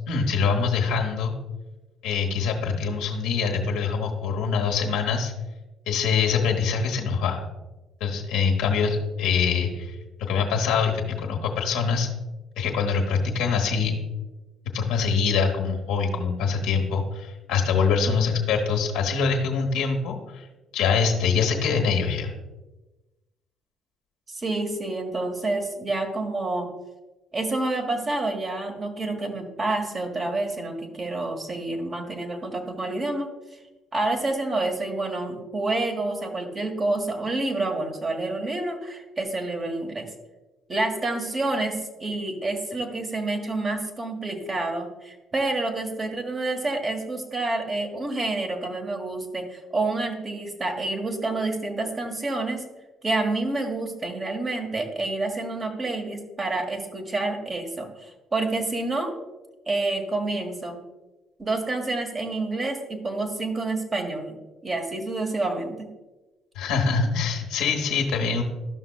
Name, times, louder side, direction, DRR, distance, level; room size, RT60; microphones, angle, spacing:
voice 1, 0.1-1.3 2.0-5.3 5.9-7.4 8.0-12.1 12.6-14.0 14.7-20.5 20.7-22.3 66.5-68.4, left 5 dB, 80° left, 1 dB, 1.2 m, -24 dB
voice 2, 24.3-26.7 27.3-33.3 33.9-40.1 40.7-52.6 53.0-59.1 59.7-60.8 61.4-64.4 64.6-65.9, right 2 dB, 35° right, 3 dB, 1.5 m, -28 dB
12.5 x 6.0 x 2.3 m, 1.1 s
hypercardioid pair, 55°, 0 cm